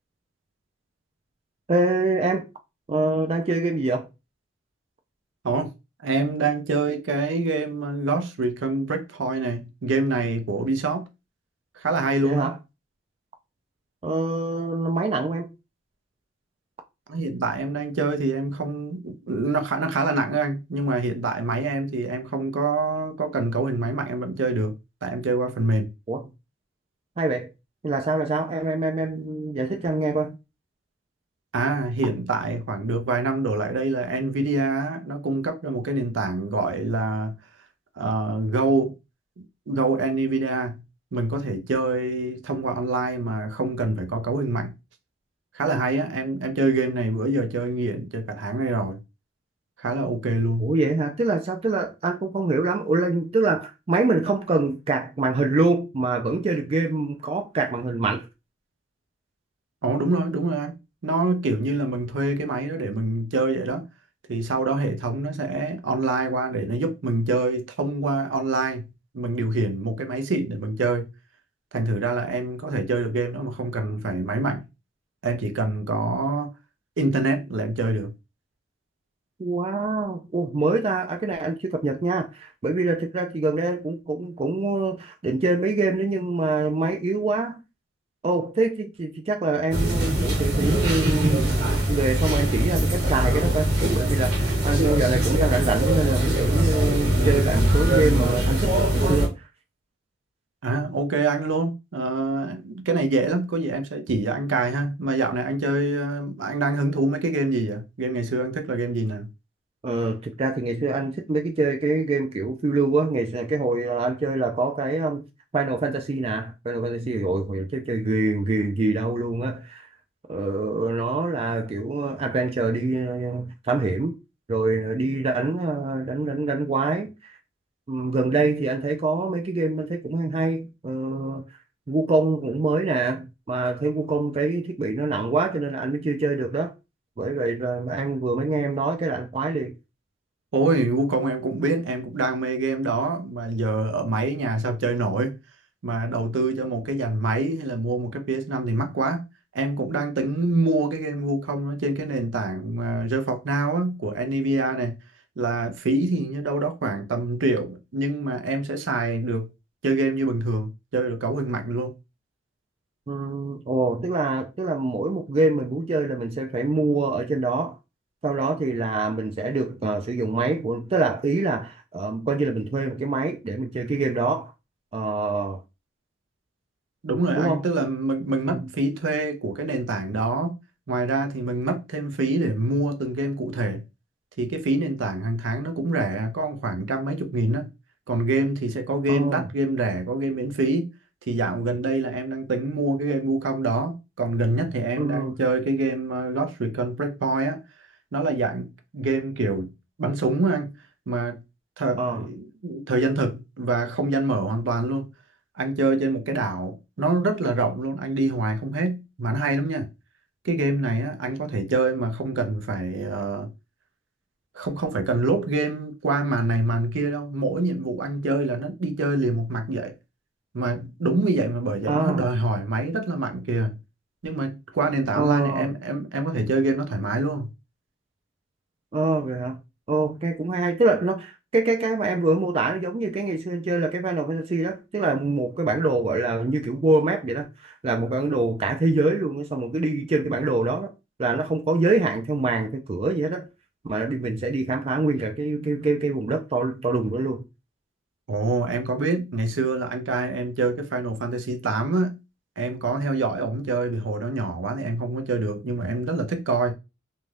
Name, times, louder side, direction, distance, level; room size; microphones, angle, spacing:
voice 1, 1.7-2.5 2.9-4.1 12.2-12.5 14.0-15.5 26.1-26.3 27.2-27.5 27.8-30.4 50.6-58.3 79.4-87.6 88.2-99.3 109.8-115.3 115.5-119.9 120.3-124.1 124.5-127.1 127.9-131.4 131.9-136.7 137.2-139.7 163.1-167.7 168.2-174.5 174.9-175.6 177.3-177.6 178.5-178.7 189.1-189.5 195.0-195.3 202.0-202.3 221.9-222.2 225.2-225.7 228.9-229.6 229.9-240.9 241.2-243.5 243.8-247.4, right 3 dB, 30° right, 0.3 m, -25 dB
voice 2, 6.0-11.1 11.8-12.5 17.1-24.7 25.0-25.9 31.5-37.4 38.0-39.0 39.7-40.8 41.1-44.8 45.5-49.0 49.8-50.7 59.8-63.9 64.3-68.8 69.1-71.1 71.7-74.6 75.2-76.5 77.0-78.1 100.6-109.3 140.5-145.4 145.8-149.2 149.5-154.9 155.4-159.5 159.8-161.9 177.0-180.6 180.9-183.8 184.4-187.7 188.1-190.9 191.3-197.6 198.1-199.7 200.0-200.7 201.1-201.4 201.8-205.1 205.6-209.9 210.4-213.5 214.5-219.9 220.5-223.8 224.2-227.5 248.3-252.2 252.6-256.7, right 2 dB, 85° right, 0.5 m, -25 dB
sound 1, 89.7-99.3, right 1 dB, 60° right, 1.2 m, -22 dB
2.6 x 2.2 x 3.2 m
head